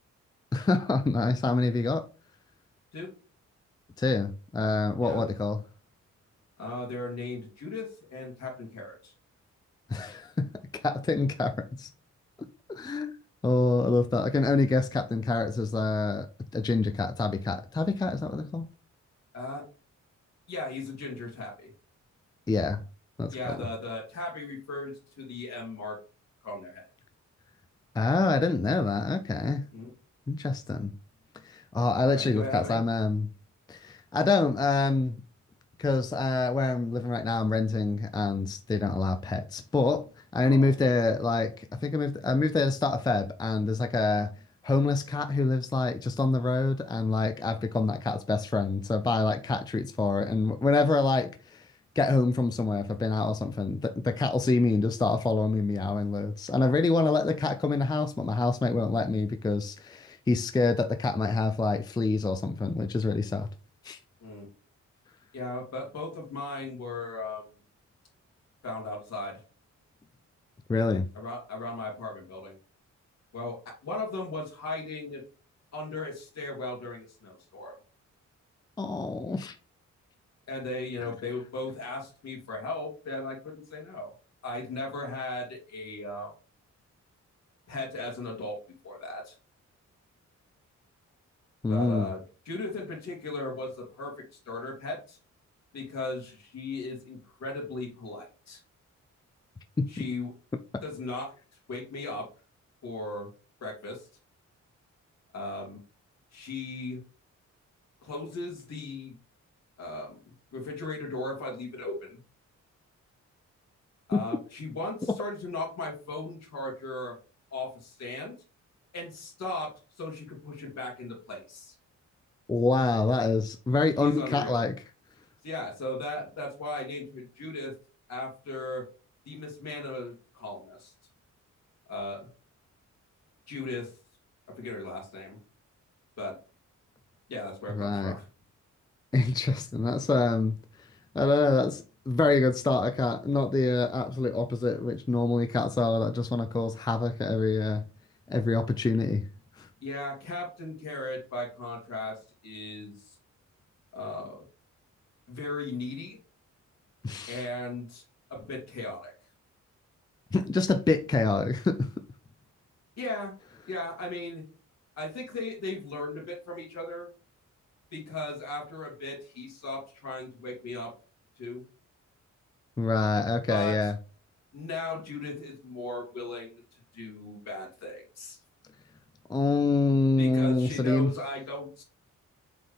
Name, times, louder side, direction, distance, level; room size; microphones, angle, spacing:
voice 1, 0.5-2.1 4.0-5.6 9.9-10.5 10.7-11.9 12.7-13.1 13.4-18.7 22.5-22.8 23.2-23.7 27.9-29.7 30.3-30.9 31.4-33.3 33.7-35.2 35.8-40.1 40.3-44.3 44.6-51.7 52.0-63.5 63.8-64.0 70.7-71.1 78.8-79.6 91.6-92.1 99.8-99.9 100.7-100.8 114.1-114.2 122.5-124.7 137.7-138.2 139.1-140.9 141.1-147.9 148.3-149.3 149.6-149.7 157.0-157.5 160.3-162.0 172.8-173.9 179.3-181.1, left 3 dB, 15° left, 0.4 m, -26 dB
voice 2, 6.6-9.1 19.3-19.6 20.5-21.7 23.3-26.0 26.4-26.9 29.7-29.9 32.1-32.8 40.4-40.7 64.2-64.5 65.3-67.5 68.6-69.4 71.1-72.6 73.3-75.2 75.7-77.7 80.5-84.1 84.4-86.3 87.7-88.6 88.8-89.3 91.7-95.2 95.7-98.6 99.9-100.3 100.8-101.3 101.7-102.3 102.8-103.3 103.6-104.1 105.3-105.8 106.3-107.0 108.0-109.1 109.8-110.2 110.5-112.2 114.1-117.1 117.5-118.4 118.9-119.7 120.0-121.7 124.0-124.7 125.4-127.7 128.1-128.8 129.3-130.9 131.9-132.3 133.5-133.9 134.6-135.4 136.2-136.4 137.3-138.2 139.5-139.6 149.8-152.2 152.4-153.2 153.9-154.5 155.3-156.2 157.3-158.0 158.3-159.1 163.0-163.3 163.7-164.4 165.0-167.1 167.9-170.9 171.4-171.6 173.5-173.8 174.5-178.4 180.2-181.8, left 2 dB, 60° left, 2.8 m, -37 dB
7.5 x 4.3 x 3.4 m
wide cardioid pair, 150°, 30 cm